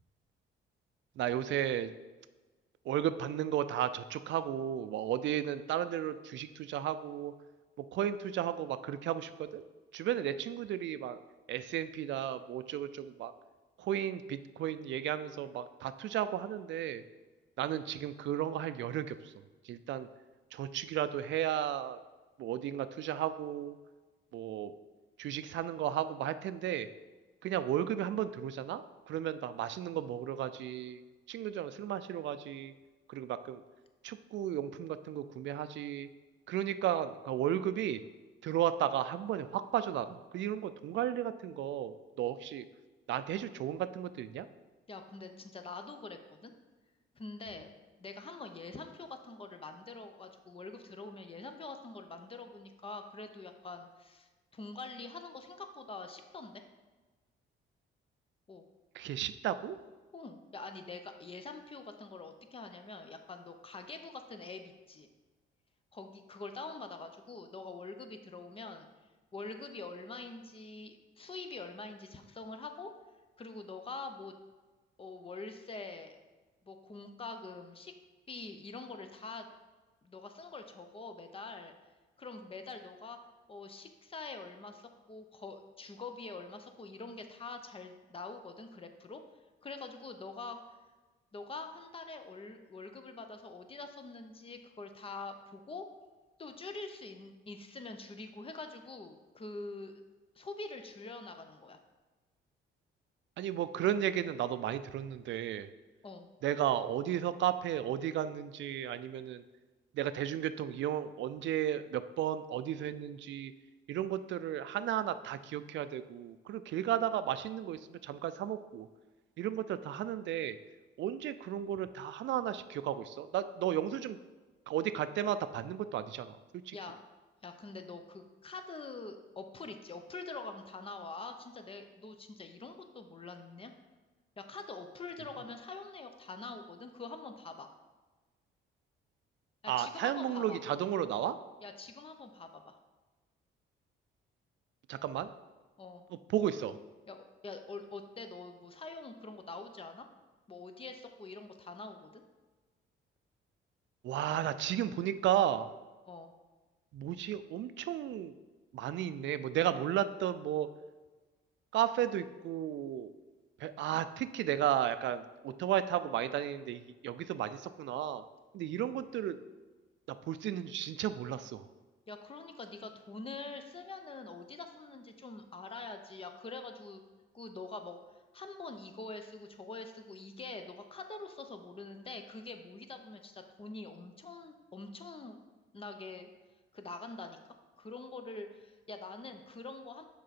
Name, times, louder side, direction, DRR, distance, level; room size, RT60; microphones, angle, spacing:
voice 1, 1.2-1.9 2.9-7.3 7.9-9.6 9.9-11.2 11.5-13.3 13.8-17.0 17.6-19.3 19.6-20.1 20.5-22.0 22.4-23.8 24.3-24.7 25.2-26.9 27.4-31.0 31.3-32.7 33.1-33.6 34.0-36.1 36.5-38.0 38.4-42.7 43.1-44.5 58.9-59.8 103.4-105.7 106.4-109.4 109.9-113.5 113.9-118.9 119.4-120.6 121.0-124.2 124.7-126.4 126.7-126.8 139.7-141.4 144.9-145.3 146.3-146.7 154.0-155.7 156.9-158.3 158.7-160.7 161.7-163.1 163.6-168.3 168.5-169.4 170.1-171.7, right 11 dB, 70° right, 13 dB, 0.4 m, -34 dB
voice 2, 44.9-46.5 47.2-47.7 48.0-56.6 58.5-58.6 60.1-65.1 65.9-68.9 69.3-72.9 73.4-74.3 75.0-76.1 76.6-77.9 78.3-79.5 80.0-81.7 82.2-83.2 83.5-89.2 89.6-90.6 91.3-95.8 96.4-99.9 100.4-101.8 106.0-106.3 126.7-127.0 127.4-133.7 134.4-137.7 139.6-140.6 141.6-142.8 145.8-146.0 147.1-150.1 150.5-152.2 156.1-156.3 172.1-177.0 177.3-178.0 178.3-185.4 185.7-186.3 186.7-187.4 187.8-190.0, left 3 dB, 30° left, 7 dB, 0.7 m, -45 dB
6.5 x 4.7 x 4.1 m, 1.3 s
cardioid pair, 90°, 20 cm